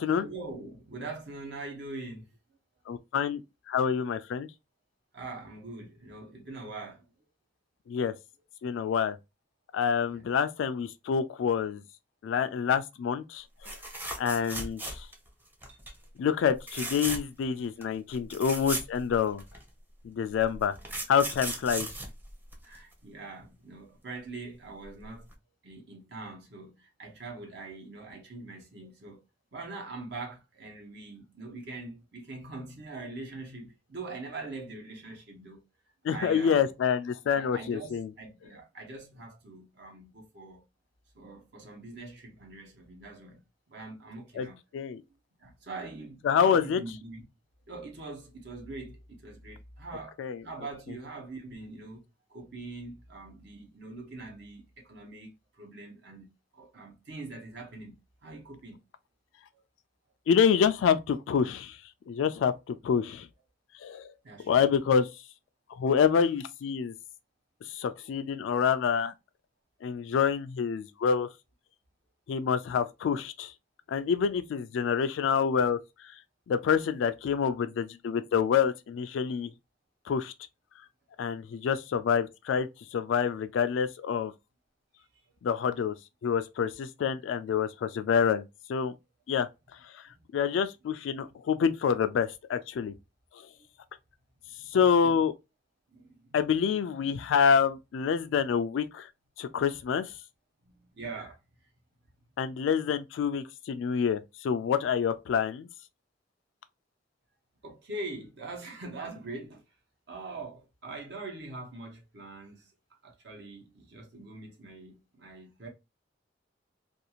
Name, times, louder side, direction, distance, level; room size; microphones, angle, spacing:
voice 1, 0.1-2.3 5.1-7.0 10.1-10.2 21.5-21.6 22.6-25.3 25.6-29.2 29.5-35.6 36.1-36.7 37.3-40.6 41.1-44.6 45.1-47.3 47.7-50.2 50.4-52.0 52.3-56.3 56.5-58.8 59.5-59.6 64.2-64.6 93.6-93.7 94.7-95.2 95.9-96.4 100.6-101.4 107.6-109.6 110.1-115.7, right 3 dB, 65° right, 0.9 m, -43 dB
voice 2, 2.9-4.5 7.9-8.1 8.6-9.2 9.7-11.8 12.2-13.4 14.2-15.1 16.2-19.4 20.0-20.8 21.1-21.9 36.0-38.1 44.4-44.5 44.7-45.0 46.2-46.8 50.2-50.4 60.3-61.8 62.1-63.3 63.8-64.1 64.4-65.1 65.8-66.9 67.7-69.1 69.8-71.3 72.3-73.5 73.9-75.8 76.5-79.5 80.1-80.3 81.2-84.3 85.4-85.9 86.2-88.4 88.7-88.9 89.3-89.5 89.9-90.0 90.3-92.9 94.7-95.3 96.3-99.1 99.4-100.1 102.4-105.7, left 7 dB, 85° left, 0.3 m, -27 dB
sound 1, 13.6-15.3 15.6-15.9 16.6-17.4 17.8-17.9 18.1-19.6 20.4-22.9 24.8-25.0 25.3-25.4, right 1 dB, 10° right, 0.6 m, -37 dB
2.5 x 2.3 x 2.8 m
head